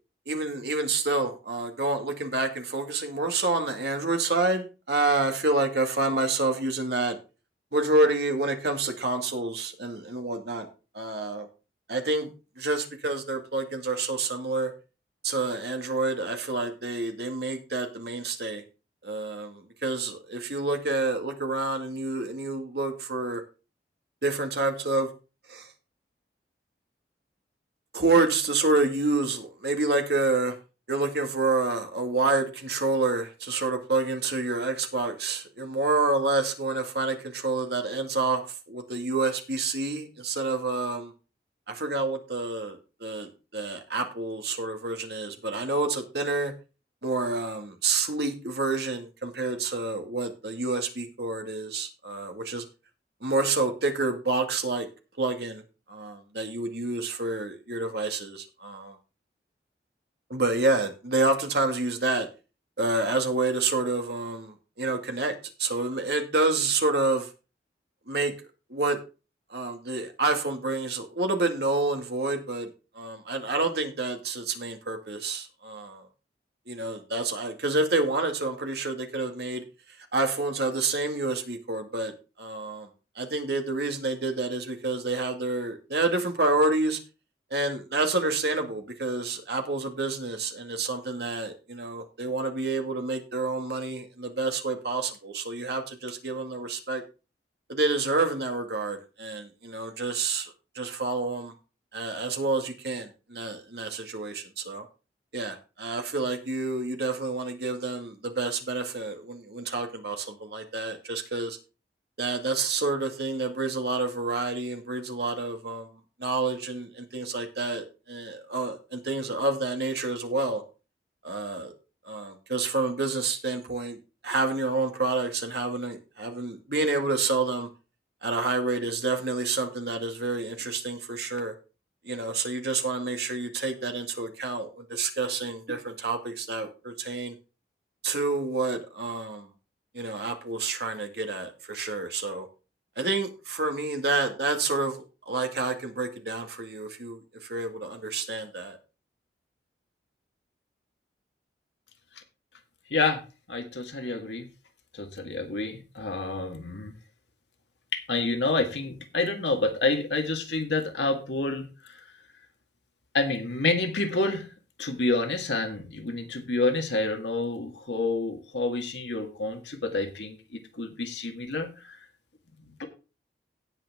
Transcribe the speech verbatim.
even even still, uh, going looking back and focusing more so on the Android side, uh, I feel like I find myself using that majority when it comes to consoles and and whatnot. Uh, I think just because their plugins are so similar to Android, I feel like they they make that the mainstay. Um, because if you look at look around and you and you look for different types of chords to sort of use. Maybe like a you're looking for a, a wired controller to sort of plug into your Xbox. You're more or less going to find a controller that ends off with a U S B C instead of um I forgot what the the the Apple sort of version is, but I know it's a thinner, more um, sleek version compared to what the U S B cord is, uh, which is more so thicker box like plug-in um, that you would use for your devices. Um, but yeah, they oftentimes use that uh, as a way to sort of um, you know connect. So it, it does sort of make what um, the iPhone brings a little bit null and void, but um, I, I don't think that's its main purpose. Um, you know, that's because if they wanted to, I'm pretty sure they could have made iPhones have the same U S B cord. But um, I think that the reason they did that is because they have their they have different priorities, and that's understandable because Apple's a business and it's something that you know they want to be able to make their own money in the best way possible. So you have to just give them the respect that they deserve in that regard, and you know just just follow them uh, as well as you can in that in that situation. So yeah, I feel like you you definitely want to give them the best benefit when when talking about something like that, just because that that's the sort of thing that brings a lot of variety and brings a lot of um, knowledge and, and things like that, and, uh, and things of that nature as well. Because uh, because from a business standpoint, having your own products and having a, having being able to sell them at a high rate is definitely something that is very interesting for sure. You know, so you just want to make sure you take that into account when discussing different topics that pertain to what um you know Apple's trying to get at for sure. So I think for me that that's sort of like how I can break it down for you if you if you're able to understand that. Yeah, I totally agree. Totally agree. Um, and you know, I think I don't know, but I I just think that Apple. I mean, many people, to be honest, and we need to be honest. I don't know how how is in your country, but I think it could be similar.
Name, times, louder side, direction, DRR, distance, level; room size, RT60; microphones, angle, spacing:
voice 1, 0.3-7.2 7.7-10.7 10.9-11.5 11.9-12.3 12.6-14.7 15.2-18.6 19.0-23.4 24.2-25.1 25.5-25.7 27.9-30.5 30.9-38.4 38.7-41.1 41.7-46.5 47.0-52.6 53.2-54.9 55.2-55.6 55.9-58.9 60.3-62.3 62.8-67.3 68.1-68.3 68.7-69.0 69.5-72.7 73.0-76.1 76.7-79.6 80.1-82.9 83.2-87.0 87.5-97.0 97.7-101.5 101.9-104.8 105.3-111.6 112.2-115.9 116.2-120.6 121.2-121.7 122.0-124.0 124.2-127.7 128.2-131.5 132.1-137.3 138.0-139.5 139.9-142.5 143.0-148.8, right 3 dB, 70° right, 5 dB, 2.1 m, -28 dB
voice 2, 152.9-153.2 153.5-154.5 154.9-156.9 157.9-161.9 163.1-164.5 164.8-172.0 172.8-172.9, left 3 dB, 90° left, 5 dB, 1.8 m, -28 dB
17.5 x 6.1 x 3.6 m, 0.32 s
head